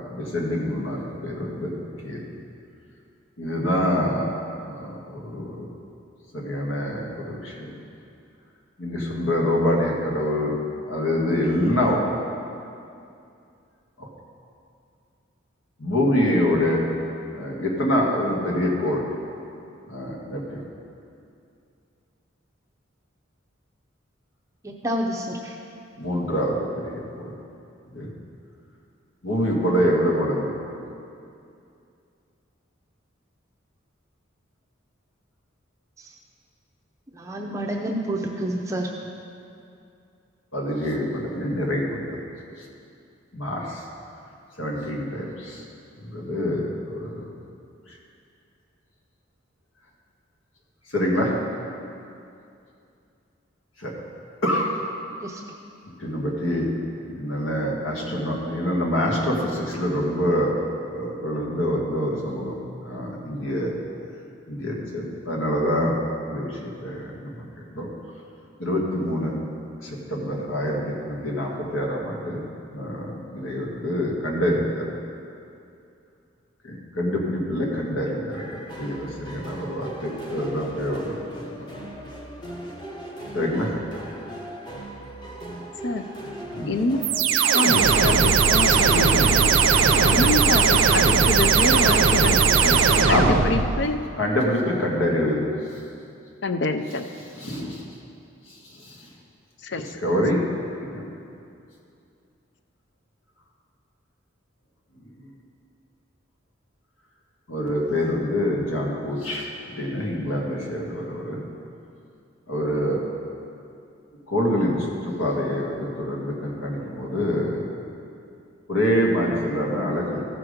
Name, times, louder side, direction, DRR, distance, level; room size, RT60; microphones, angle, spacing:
voice 1, 0.1-1.7 2.0-2.3 3.4-4.3 4.7-5.7 6.3-7.7 8.8-10.5 10.9-12.0 14.0-14.1 15.8-16.8 17.3-19.0 19.9-20.6 26.0-27.3 27.9-28.1 29.2-30.5 40.5-42.2 43.3-43.8 44.6-45.6 46.0-47.4 50.9-51.3 53.8-53.9 54.4-54.7 56.0-60.6 60.9-62.6 62.8-63.7 64.5-66.0 66.3-67.4 67.7-67.9 68.6-69.3 69.8-72.4 72.7-74.9 76.6-81.6 83.3-83.7 86.5-86.7 89.8-89.9 93.1-93.5 94.2-95.5 97.3-97.8 98.5-99.1 100.0-100.4 100.8-101.0 105.2-105.3 107.5-111.4 112.5-113.0 114.3-117.7 118.7-120.3, equal, 80° left, -1 dB, 1.7 m, -26 dB
voice 2, 24.6-25.5 37.2-38.9 55.2-55.4, right 1 dB, 15° right, 0 dB, 0.5 m, -28 dB
sound 1, 78.3-93.4, right 1 dB, 20° left, 0.8 m, -38 dB
voice 3, 86.7-87.0 87.5-89.5 90.0-94.0 96.4-97.1 99.6-100.0, left 3 dB, 60° left, 8 dB, 0.5 m, -26 dB
sound 2, 87.0-93.8, right 5 dB, 85° right, 0.6 m, -18 dB
14.5 x 6.1 x 5.0 m, 2.5 s
head